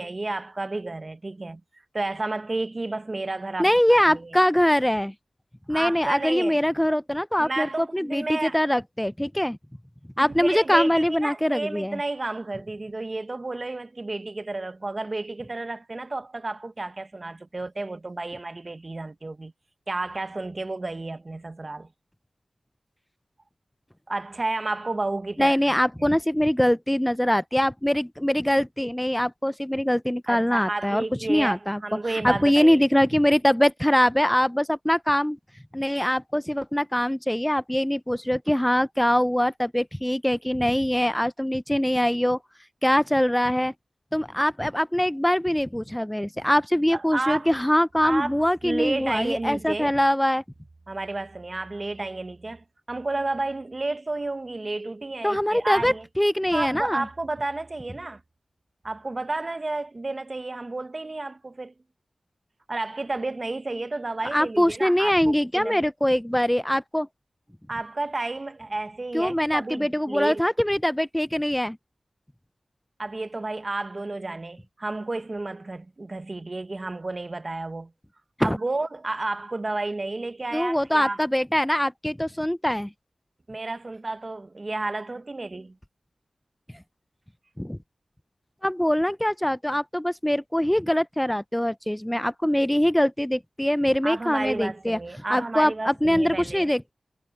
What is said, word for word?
है, ये आपका भी घर है, ठीक है। तो ऐसा मत कहिए कि बस मेरा घर आपके नहीं, ये साथ नहीं है। आपका घर है। नहीं नहीं, आपका अगर ये नहीं है। मेरा घर होता ना तो आप मैं मेरे तो को अपनी उस दिन बेटी की में तरह रखते, ठीक है। आपने मुझे मेरे काम बेटी वाली भी ना बना के रख सेम दिया है। इतना ही काम करती थी, तो ये तो बोलो ही मत कि बेटी की तरह रखो। अगर बेटी की तरह रखते ना तो अब तक आपको क्या क्या सुना चुके होते, वो तो भाई हमारी बेटी जानती होगी क्या क्या सुन के वो गई है अपने ससुराल। अच्छा है हम आपको बहू की तरह नहीं नहीं, देखते आपको हैं। ना सिर्फ मेरी गलती नजर आती है। आप मेरी मेरी गलती नहीं, आपको सिर्फ मेरी गलती अच्छा, निकालना आता आप है और ये कुछ नहीं ये आता आपको। हमको ये बात आपको ये नहीं बताइए। दिख रहा कि मेरी तबीयत खराब है, आप बस अपना काम। नहीं, आपको सिर्फ अपना काम चाहिए। आप ये नहीं पूछ रहे हो कि हाँ क्या हुआ, तबीयत ठीक है कि नहीं है, आज तुम नीचे नहीं आई हो, क्या चल रहा है। तुम आप आप- आपने एक बार भी नहीं पूछा मेरे से। आप सिर्फ ये पूछ रहे हो आप कि हाँ काम आप हुआ कि नहीं लेट हुआ, ये आएंगे ऐसा नीचे। फैला हुआ है। हमारी बात सुनिए, आप लेट आएंगे नीचे। हमको लगा भाई लेट सोई होंगी, लेट उठी हैं तो हमारी इसलिए आ रही तबीयत हैं। ठीक तो नहीं है आपको ना। आपको बताना चाहिए ना, आपको बताना जा- देना चाहिए। हम बोलते ही नहीं आपको फिर। और आपकी तबीयत नहीं सही है तो दवाई ले आप लीजिए ना। पूछने नहीं आपको आएंगे किसी क्या ने, मेरे को एक बार आपको? आपका टाइम ऐसे ही क्यों, है कि मैंने आपके कभी बेटे को बोला लेट। था कि मेरी तबीयत ठीक नहीं है? अब ये तो भाई आप दोनों जाने, हमको इसमें मत घ- घसीटिए कि हमको नहीं बताया वो। अब वो आ, आपको दवाई नहीं लेके क्यों, आया वो तो या आपका बेटा है ना, आपके तो सुनता है। मेरा सुनता तो ये हालत होती मेरी। आप बोलना क्या चाहते हो? आप तो बस मेरे को ही गलत ठहराते हो हर चीज में। आपको मेरी ही गलती दिखती है, मेरे में ही आप खामियां हमारी बात दिखती है। सुनिए, आप आपको हमारी आप, बात अपने सुनिए अंदर कुछ पहले। नहीं देख।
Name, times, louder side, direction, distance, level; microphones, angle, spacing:
voice 1, 0.0-1.6 1.9-4.3 5.7-6.7 7.4-8.6 10.2-19.5 19.9-21.9 24.1-25.6 26.0-26.1 30.3-32.8 46.9-47.6 48.0-49.9 50.9-56.0 56.5-58.2 58.8-61.7 62.7-65.8 67.7-70.4 73.0-77.9 78.4-81.2 83.5-85.8 94.0-96.7, right 2 dB, 45° right, 0.9 m, -31 dB
voice 2, 3.6-5.1 5.7-9.6 10.2-12.0 25.4-31.8 32.1-35.4 35.7-42.4 42.8-43.7 44.1-50.4 55.2-57.1 64.3-67.1 69.1-71.8 78.4-78.6 80.5-82.9 87.6-87.8 88.6-95.0 95.3-96.9, equal, 10° left, 0.5 m, -23 dB
cardioid pair, 50°, 0 cm